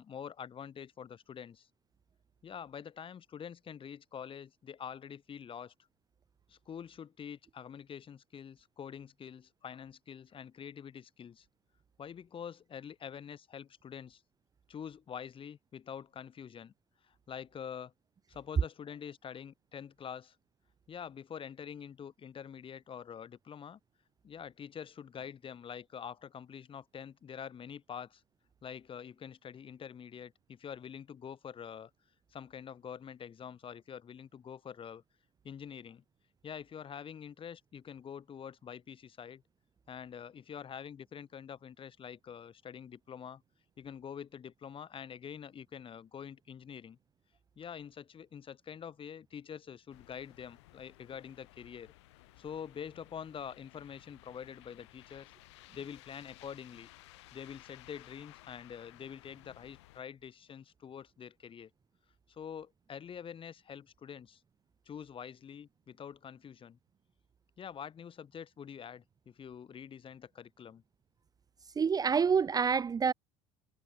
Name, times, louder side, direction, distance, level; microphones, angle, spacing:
voice 1, 0.0-1.7 2.4-5.7 6.5-11.5 12.0-14.2 14.7-16.7 17.0-17.9 18.3-20.4 20.9-23.8 24.2-28.2 28.6-31.9 32.3-35.0 35.4-36.0 36.4-39.4 39.9-43.4 43.8-47.0 47.6-51.9 52.4-55.3 55.7-56.9 57.3-61.7 62.3-64.4 64.9-66.8 67.6-70.8, left 8 dB, 40° left, 4.1 m, -46 dB
sound 1, 49.9-60.0, left 21 dB, 90° left, 6.3 m, -58 dB
voice 2, 71.8-73.1, right 6 dB, 25° right, 0.7 m, -27 dB
supercardioid pair, 90°, 14 cm